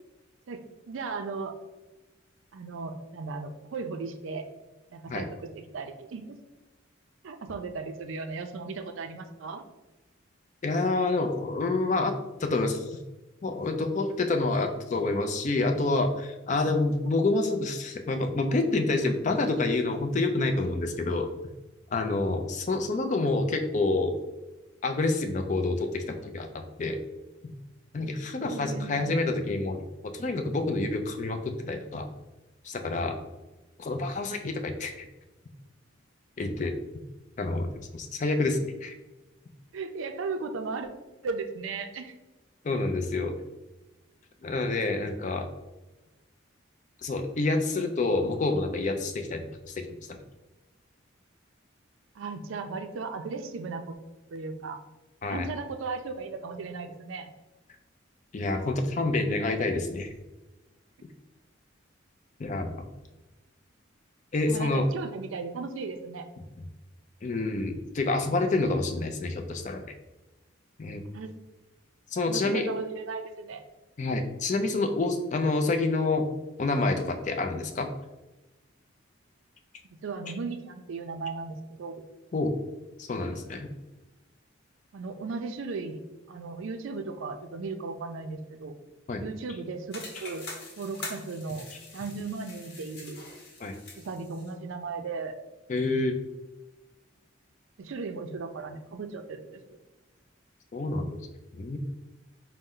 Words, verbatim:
じゃあ、あの、あの、なんだ、あの、ホイホリして、なんかはい。山岳してきたり、遊んでたりするような様子も見たことありますか？いやー、でも、うん、まあ、あったと思います。ほ、えっと、掘ってたのはあったと思いますし、あとは、あー、でも、僕もそうです。まあ、まあペットに対してバカとか言うのは本当に良くないと思うんですけど、あの、そ、その子も結構、アグレッシブな行動を取ってきた時があって、何か歯がはじ生え始めた時にもう、もうとにかく僕の指を噛みまくってたりとかしたから、このバカウサギとか言って、言って、あの、最悪ですね。いや、飼うこともあるんですね。そうなんですよ。なので、なんか、そう、威圧すると、向こうもなんか威圧してきたりとかしてきましたね。あ、じゃあ、割とアグレッシブなことというか、やんちゃなはい。こと相性がいいのかもしれないですね。いや、本当勘弁願いたいですね。いや、え、でもなんか、兄その、弟みたいで楽しいですね。うん、っていうか遊ばれてるのかもしれないですね、ひょっとしたらね。えーその、楽しいのかちなみに、もしれないですね。はい。ちなみにその、お、あの、うさぎのお名前とかってあるんですか？実は、あの麦ちゃんっていう名前なんですけど、おう、そうなんですね。あの、同じ種類、あの、YouTube とかちょっと見るかわかんないですけど、はい。YouTube ですごく登録者数の何十万人っているはい。ウサギと同じ名前で、へえ、で種類も一緒だからね、被っちゃってるんですよ。そうなんですね。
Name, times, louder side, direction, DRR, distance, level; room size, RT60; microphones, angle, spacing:
voice 1, 0.5-1.5 2.5-4.5 4.9-6.4 7.2-9.6 28.5-29.0 39.7-40.9 41.2-42.2 52.1-54.0 54.3-54.8 55.3-57.3 64.5-66.3 71.1-71.3 72.3-73.6 74.0-74.2 80.0-82.1 84.9-86.0 86.3-88.8 89.2-90.5 90.8-91.7 91.9-93.2 93.9-95.3 97.8-99.8, right 4 dB, 75° right, 7 dB, 0.4 m, -36 dB
voice 2, 10.6-12.1 12.4-13.0 13.4-21.3 21.9-24.1 24.8-27.0 27.4-27.5 27.9-29.8 30.1-32.1 32.6-33.1 33.8-35.1 36.4-36.7 37.4-38.9 42.6-43.3 44.4-45.5 47.0-49.7 55.2-55.5 58.3-60.1 62.4-62.8 64.3-64.9 67.2-69.8 70.8-71.0 72.1-72.7 74.0-76.3 76.6-77.9 82.3-82.5 83.0-83.7 89.1-89.2 93.6-93.8 95.7-96.2 100.7-101.2 101.5-101.8, left 2 dB, 40° left, 5 dB, 0.4 m, -28 dB
sound 1, 89.9-94.5, left 3 dB, 55° left, 1.0 m, -44 dB
4.1 x 2.1 x 3.7 m, 1.1 s
head